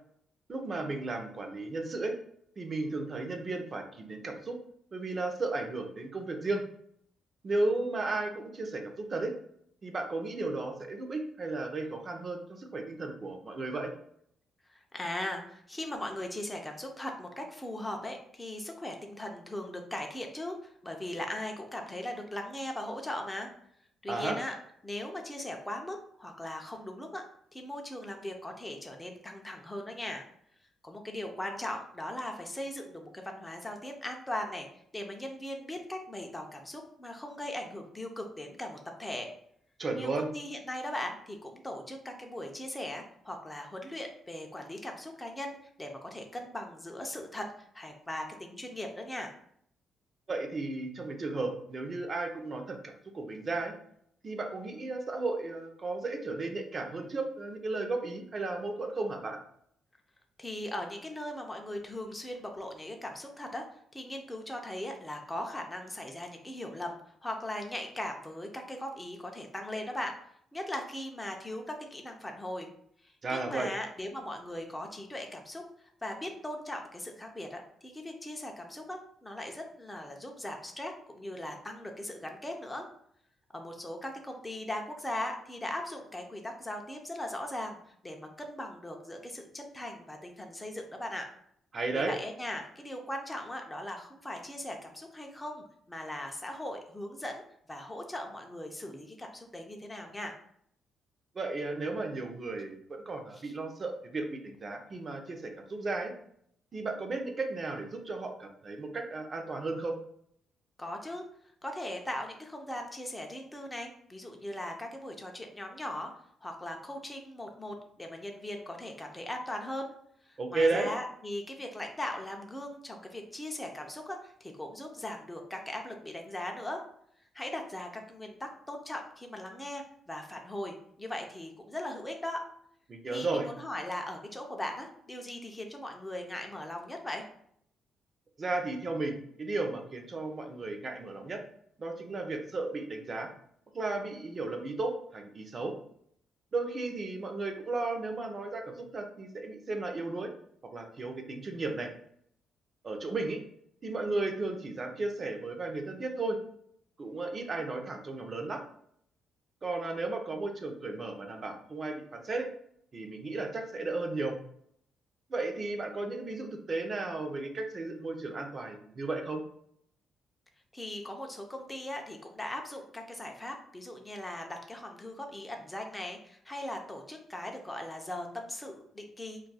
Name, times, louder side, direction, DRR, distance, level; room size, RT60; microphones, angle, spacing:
voice 1, 0.5-2.1 2.6-4.6 4.9-6.6 7.4-9.3 9.8-13.9 24.1-24.4 39.8-40.3 50.3-53.7 54.2-59.4 73.2-73.7 91.7-92.2 101.3-106.1 106.7-110.0 120.4-120.9 132.9-133.5 138.4-141.4 141.8-143.3 143.7-145.7 146.5-150.3 150.7-151.9 152.8-153.4 153.8-156.4 157.0-158.6 159.6-162.5 162.9-164.4 165.3-169.4, right 3 dB, 40° right, 4 dB, 0.5 m, -34 dB
voice 2, 14.7-23.5 24.0-24.5 24.8-27.2 27.5-30.3 30.8-34.7 34.9-39.3 39.9-47.5 47.7-49.3 60.4-63.7 63.9-70.2 70.5-72.7 73.0-82.9 83.5-87.8 88.0-91.3 91.9-97.4 97.7-100.4 103.3-103.5 110.8-111.2 111.6-116.1 116.4-119.9 120.2-126.8 127.3-132.4 133.1-137.3 170.7-179.4, left 1 dB, 10° left, 2 dB, 0.5 m, -39 dB
2.3 x 2.2 x 4.0 m, 0.68 s
cardioid pair, 90°, 0 cm